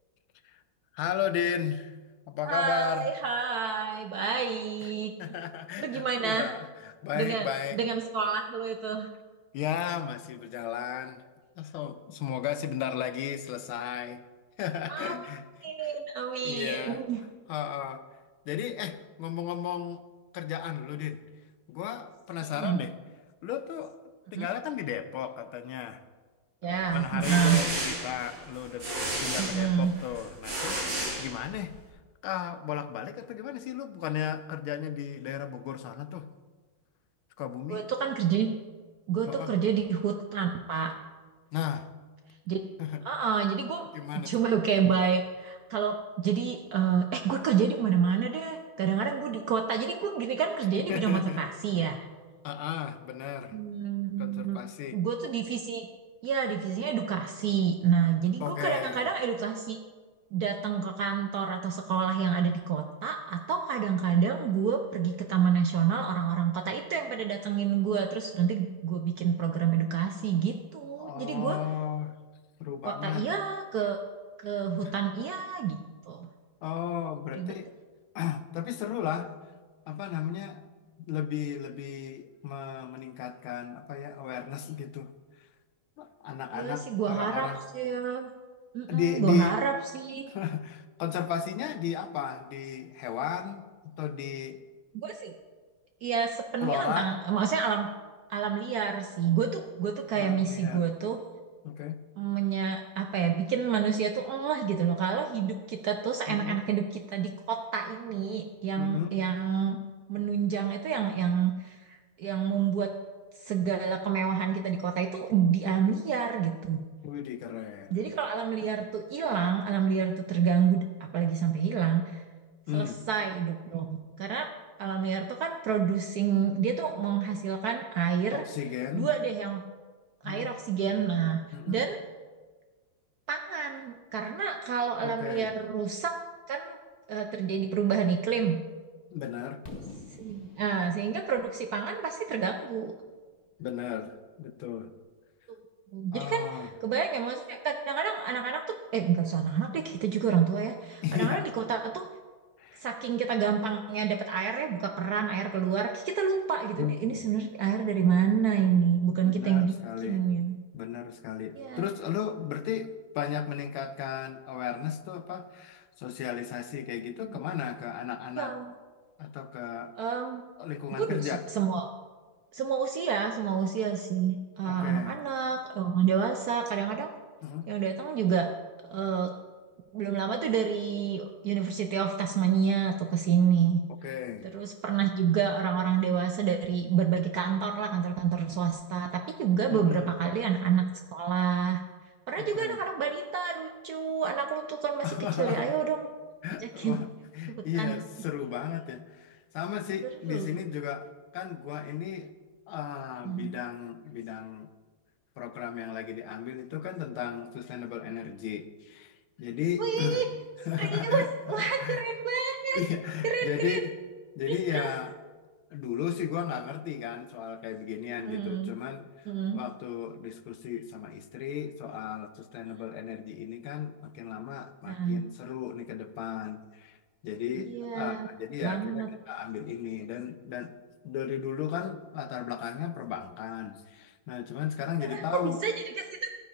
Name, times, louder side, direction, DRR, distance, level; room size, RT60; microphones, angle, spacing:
voice 1, 0.9-1.9 2.3-3.1 4.8-4.9 5.2-7.8 9.5-11.2 11.6-14.2 14.6-15.9 16.4-17.0 17.5-18.0 18.5-20.0 20.3-21.2 21.7-22.9 23.4-24.0 24.3-26.0 26.6-28.9 29.2-31.8 32.2-36.3 37.4-37.9 39.3-39.5 41.5-41.9 42.8-43.0 43.9-44.4 50.9-51.4 52.4-53.6 54.2-55.0 58.4-59.1 71.0-72.1 72.6-73.3 74.8-75.0 76.6-77.7 78.1-79.3 79.9-80.6 81.1-85.1 86.0-87.6 88.9-89.6 90.3-94.7 96.6-97.2 100.1-100.9 101.6-102.0 106.3-106.6 108.8-109.2 117.0-118.0 122.7-123.0 128.3-129.1 130.2-130.5 131.5-131.7 135.0-135.5 139.1-139.6 143.6-144.9 146.1-146.7 151.0-151.5 152.6-152.9 156.8-157.2 159.0-160.2 160.7-168.6 169.2-169.9 170.6-171.4 174.6-175.2 177.4-177.7 184.0-184.5 189.7-190.1 192.4-192.8 195.0-195.8 196.4-202.3 202.7-204.7 205.4-210.2 210.7-211.3 211.6-212.0 212.7-213.9 214.4-215.1 215.7-227.0 227.2-230.7 231.0-235.6, left 10 dB, 85° left, 10 dB, 1.5 m, -34 dB
voice 2, 2.5-5.1 5.8-6.5 7.1-9.1 14.9-15.1 15.6-17.2 22.5-22.8 24.3-24.5 26.6-27.6 29.4-30.0 37.7-38.5 39.1-40.9 42.5-42.6 43.0-43.8 44.1-52.0 53.5-54.6 54.9-55.9 56.2-59.8 60.3-71.6 73.0-74.0 74.4-75.8 76.1-76.3 77.4-77.5 86.5-87.5 87.7-88.3 88.7-90.3 95.0-95.3 96.0-97.9 98.3-101.2 102.2-109.8 110.1-112.9 113.4-116.8 117.9-122.2 122.7-124.5 124.8-128.4 128.9-129.6 130.2-131.4 131.7-132.0 133.3-136.1 136.5-136.8 137.1-138.6 140.2-142.9 145.5-145.6 145.9-152.1 152.8-159.7 160.0-160.6 161.6-161.9 167.2-167.3 168.4-168.7 170.0-170.4 171.0-171.9 172.5-177.1 177.7-178.5 178.9-179.3 179.9-183.8 184.5-190.9 191.1-191.8 192.3-195.1 195.4-196.1 196.6-197.0 197.5-198.0 200.3-200.5 203.3-203.5 209.8-210.3 210.8-212.8 213.2-213.8 214.5-214.9 218.2-218.7 219.3-219.6 224.9-225.2 227.7-228.3 228.6-229.1 235.0-236.3, right 7 dB, 75° right, 4 dB, 0.8 m, -28 dB
sound 1, 26.9-31.8, right 1 dB, 45° right, 2.7 m, -33 dB
Fireworks, 139.7-143.5, left 3 dB, 50° left, 2.0 m, -48 dB
14.0 x 4.8 x 5.1 m, 1.4 s
omnidirectional pair, 2.2 m